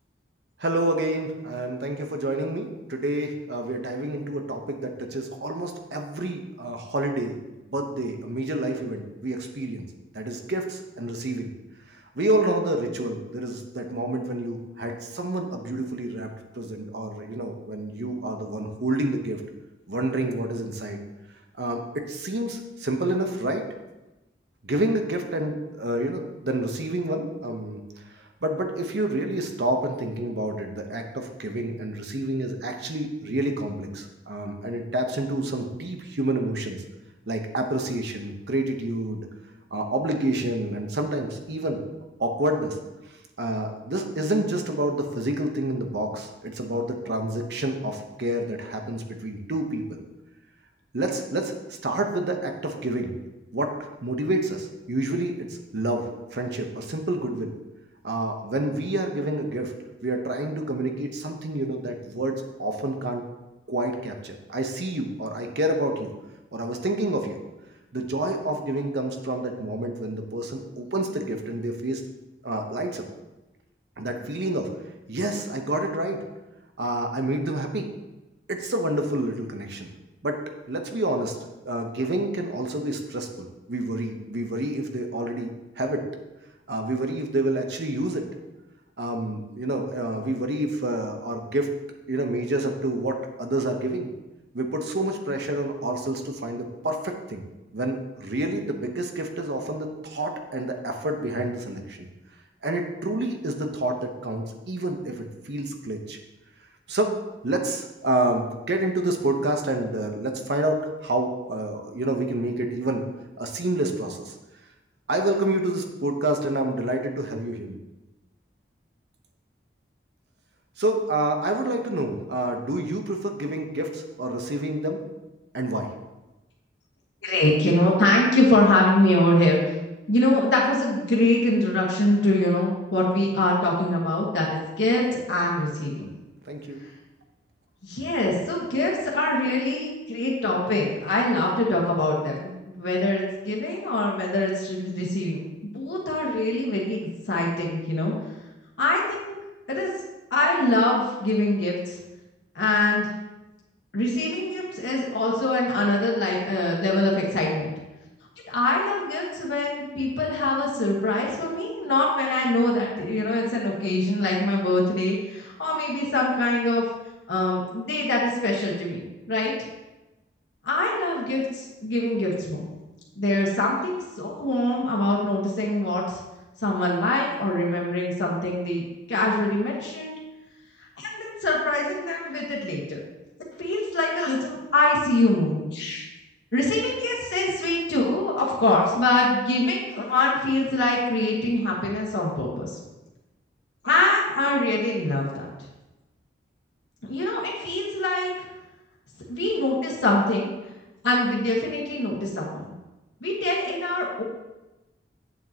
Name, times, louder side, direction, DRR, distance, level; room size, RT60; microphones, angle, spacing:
voice 1, 0.6-7.4 7.7-9.9 10.1-11.5 12.1-16.3 16.5-19.4 19.9-21.0 21.6-23.6 24.6-27.8 28.4-36.8 37.3-39.3 39.7-41.8 42.2-42.8 43.4-50.0 50.9-51.5 51.8-53.1 53.5-55.5 55.7-57.5 58.0-59.7 60.0-63.2 63.7-66.1 66.5-67.4 67.9-72.0 72.4-73.0 74.0-74.7 75.1-76.2 76.8-77.9 78.5-79.9 80.2-81.4 81.7-85.5 85.8-86.1 86.7-88.3 89.0-91.7 92.1-94.1 94.5-97.4 97.7-102.1 102.6-106.2 106.9-107.2 107.4-113.1 113.4-114.3 115.1-117.8 120.8-125.0 125.5-125.9 136.5-136.8, right 1 dB, 70° right, 5 dB, 0.9 m, -28 dB
voice 2, 127.2-129.7 130.1-136.1 137.8-148.1 148.8-149.3 149.7-149.9 150.3-152.0 152.5-153.1 153.9-157.7 158.5-166.8 167.3-169.5 170.6-172.7 173.1-176.2 176.6-180.1 181.0-183.0 183.6-186.0 186.5-192.7 193.8-195.5 197.0-198.3 199.3-200.5 201.0-202.7 203.2-204.2, left 2 dB, 85° left, -3 dB, 1.4 m, -24 dB
8.6 x 7.4 x 2.9 m, 1.0 s
head